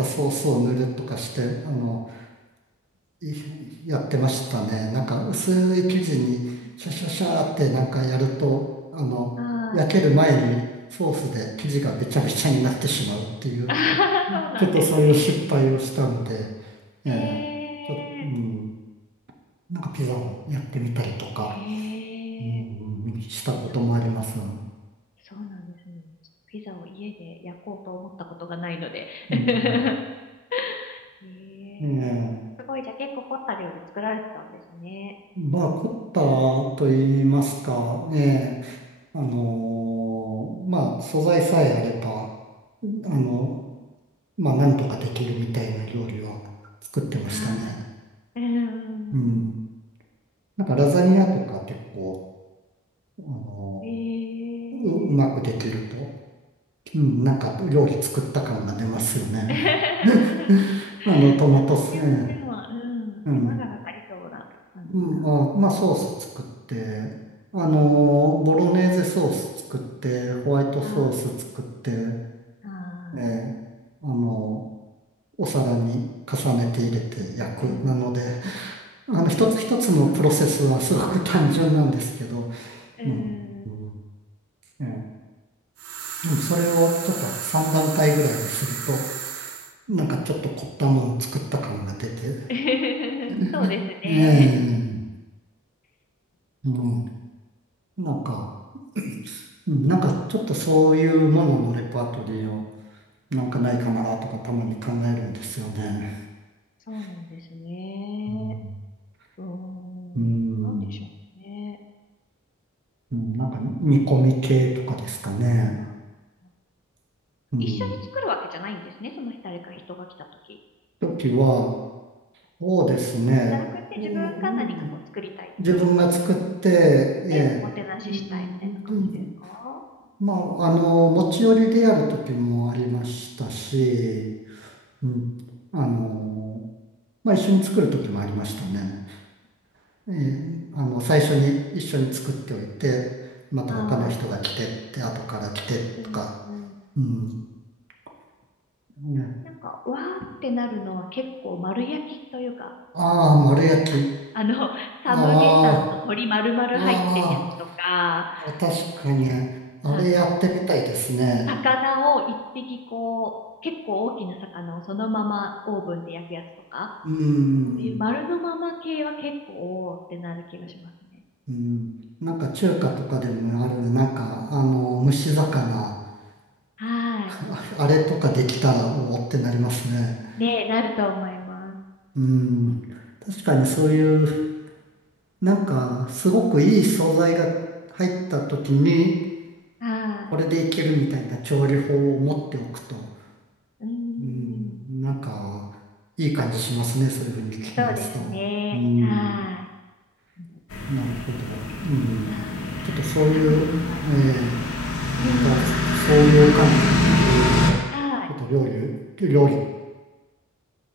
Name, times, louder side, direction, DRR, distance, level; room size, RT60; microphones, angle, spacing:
voice 1, 0.0-2.2 3.2-9.3 9.7-10.6 11.0-13.7 14.6-16.5 17.0-17.4 17.9-18.7 19.7-21.5 22.4-24.6 29.3-29.6 31.8-32.4 35.4-35.7 36.1-38.8 39.1-42.3 42.8-43.7 44.4-46.4 46.9-47.8 49.1-49.5 50.6-51.6 51.9-52.1 53.2-53.8 54.7-56.1 56.9-59.6 60.0-60.2 60.5-62.3 63.3-63.6 64.9-66.1 66.4-67.1 67.5-69.4 69.7-71.2 71.5-72.2 73.1-73.5 74.0-74.6 75.4-76.0 76.3-78.8 79.1-83.3 83.7-83.9 84.8-85.0 86.2-89.0 89.4-89.5 89.9-92.4 93.3-93.7 94.0-95.0 96.6-97.0 98.0-98.5 99.0-102.6 103.3-106.2 108.3-108.7 110.1-110.9 113.1-115.8 117.5-117.9 121.0-121.7 122.6-123.5 124.0-124.9 125.6-127.6 128.0-129.3 130.2-134.7 135.0-135.2 135.7-136.6 137.2-139.0 140.1-143.0 143.5-145.8 146.1-146.3 147.0-147.4 149.0-149.3 152.9-154.1 155.1-155.8 156.7-157.4 158.4-159.5 159.8-161.5 167.0-167.9 171.5-171.9 172.2-175.9 177.4-180.3 182.1-182.7 183.3-184.4 185.4-187.5 187.9-189.1 190.3-193.1 194.2-195.6 196.2-198.4 198.7-199.3 200.9-201.6 201.8-202.3 202.8-203.6 204.0-204.6 205.2-205.6 206.1-207.8 208.5-208.9 209.2-209.6, right 1 dB, 55° right, 2 dB, 0.8 m, -22 dB
voice 2, 6.6-7.5 9.4-9.9 13.7-15.2 17.1-18.3 21.4-22.6 24.0-24.1 25.2-26.1 26.5-28.1 28.4-30.0 30.5-32.2 32.7-35.1 43.8-43.9 47.3-47.8 48.4-49.5 53.8-55.2 59.5-60.5 61.0-64.4 64.7-65.3 70.8-71.2 72.6-73.3 77.6-77.8 79.1-79.7 83.0-83.7 89.9-90.0 92.5-94.7 106.9-108.5 109.4-111.8 115.8-115.9 117.6-120.1 120.4-120.6 123.5-124.7 125.1-125.5 127.3-129.8 133.7-134.0 143.7-144.2 146.0-146.8 149.4-152.7 154.3-157.4 157.8-158.6 159.8-160.4 161.5-163.3 163.6-166.4 166.7-166.9 167.6-171.1 176.8-177.4 180.4-181.8 189.8-190.3 193.8-194.8 197.7-199.7 200.4-200.6 202.3-202.7 203.3-204.0 205.2-205.7 207.9-208.3, left 4 dB, 40° left, 6 dB, 0.5 m, -29 dB
sound 1, 85.8-89.7, right 8 dB, 90° right, 0.5 m, -33 dB
sound 2, 200.7-207.7, left 2 dB, 85° left, 0.8 m, -23 dB
5.2 x 4.4 x 5.2 m, 1.2 s
head